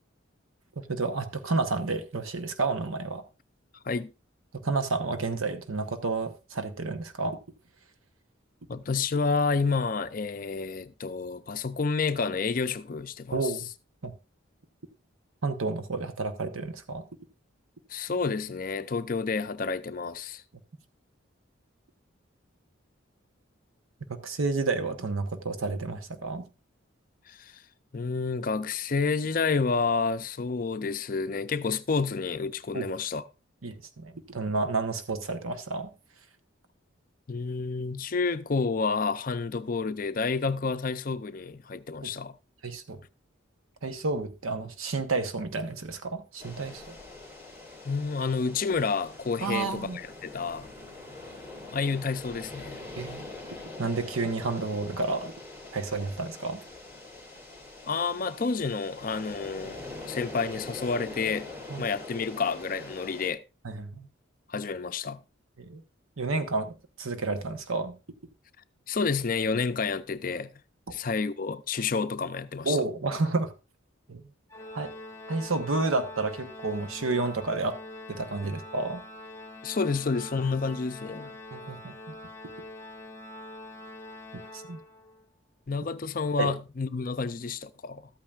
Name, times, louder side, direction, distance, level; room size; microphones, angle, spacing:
voice 1, 0.9-3.2 4.6-7.4 13.3-13.7 14.0-14.1 15.4-17.0 24.1-26.4 32.7-32.9 33.6-35.9 42.0-42.1 42.6-43.0 43.8-46.9 49.4-50.0 53.0-53.3 53.8-55.3 55.7-56.6 61.7-61.8 63.6-64.1 65.6-65.8 66.2-68.0 72.7-73.5 74.1-74.2 74.7-74.9 75.3-77.8 78.1-79.0 81.5-82.2 84.3-84.8 86.4-86.5, right 3 dB, 90° right, 1.0 m, -30 dB
voice 2, 8.7-13.4 17.9-20.4 27.3-27.6 27.9-33.2 37.3-42.3 47.8-50.7 51.7-52.8 57.9-59.8 60.1-61.5 61.8-63.4 64.5-65.2 68.9-70.5 70.9-72.8 79.6-81.3 85.7-88.0, left 4 dB, 40° left, 0.5 m, -29 dB
sound 1, 46.4-63.3, left 2 dB, 15° right, 2.4 m, -43 dB
Organ, 74.5-85.2, left 1 dB, 15° left, 1.1 m, -44 dB
13.5 x 8.7 x 2.4 m
head